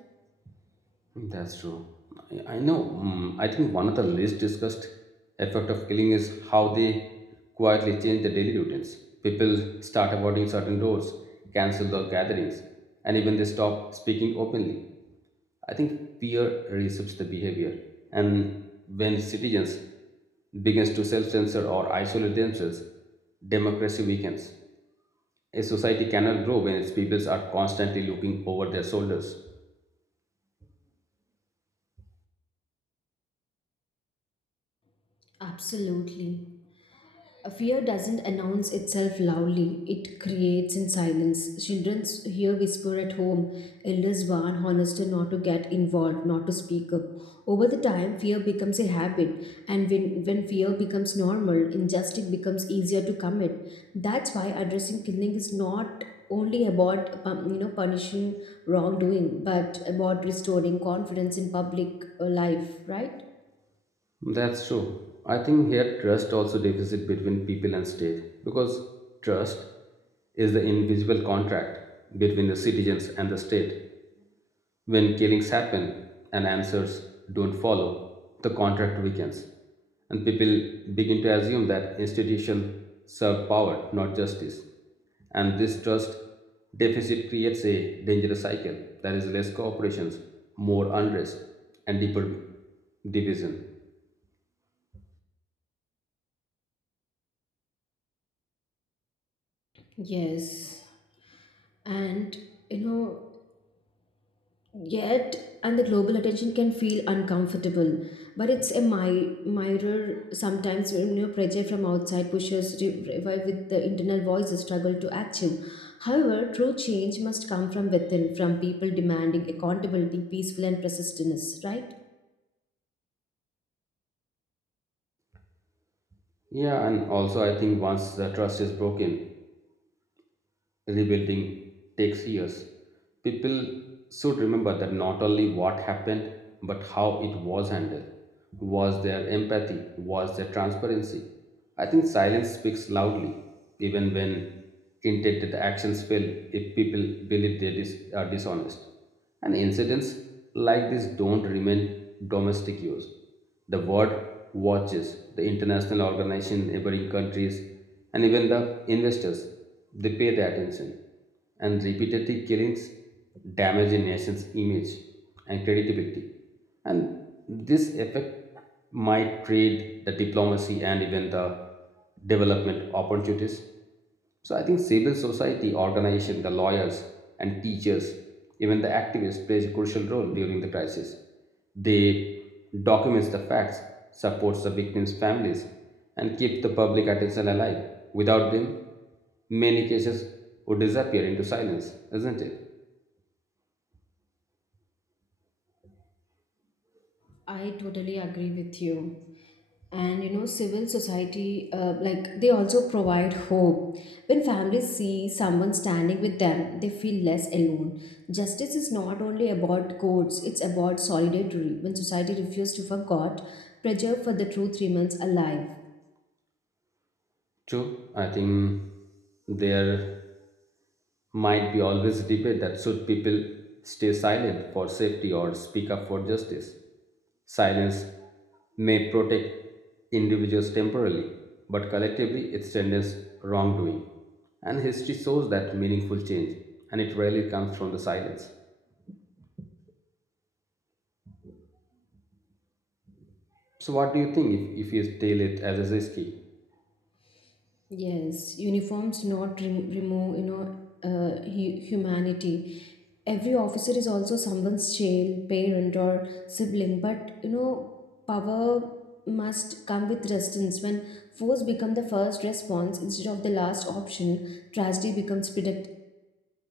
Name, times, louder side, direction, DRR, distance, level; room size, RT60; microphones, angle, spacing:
voice 1, 1.2-1.8 2.3-4.9 5.4-7.0 7.6-9.0 9.2-11.1 11.5-12.6 13.0-14.8 15.7-15.9 16.2-17.7 18.1-18.5 18.9-19.8 20.5-22.8 23.4-24.5 25.5-29.3 64.2-64.9 65.2-68.8 69.2-69.6 70.4-71.7 72.1-73.7 74.9-75.9 76.3-77.0 77.3-77.9 78.4-79.4 80.1-82.7 83.1-84.6 85.3-86.1 86.7-90.2 90.6-91.3 91.9-92.4 93.0-93.6 126.5-129.2 130.9-131.6 132.0-132.6 133.2-133.7 134.1-136.3 136.6-138.1 138.6-141.2 141.8-143.3 143.8-144.4 145.0-148.8 149.4-150.2 150.5-151.9 152.2-153.1 153.7-154.2 154.5-157.6 158.1-159.5 159.9-160.9 161.6-162.9 163.4-165.0 165.5-166.3 166.8-167.1 167.5-168.3 168.9-171.6 172.2-173.6 174.4-177.0 177.4-178.1 178.6-181.1 181.8-182.2 182.7-183.8 184.2-185.6 186.2-187.8 188.1-188.8 189.5-190.2 190.7-192.6 217.7-218.8 219.5-220.1 221.3-223.5 223.9-226.7 227.5-228.0 228.8-229.5 230.1-231.3 231.7-233.1 233.4-234.0 234.6-236.5 236.9-238.5 243.8-246.3, right 1 dB, 15° right, 5 dB, 0.7 m, -26 dB
voice 2, 35.4-36.4 37.4-55.9 56.3-61.9 62.2-63.1 100.0-100.8 101.9-102.3 102.7-103.2 104.7-121.8 197.5-199.1 199.9-215.6 247.9-250.7 251.0-252.9 253.3-257.9 258.3-258.9 259.3-265.9, left 3 dB, 25° left, 7 dB, 0.8 m, -27 dB
10.5 x 3.5 x 4.9 m, 1.1 s
cardioid pair, 90°, 20 cm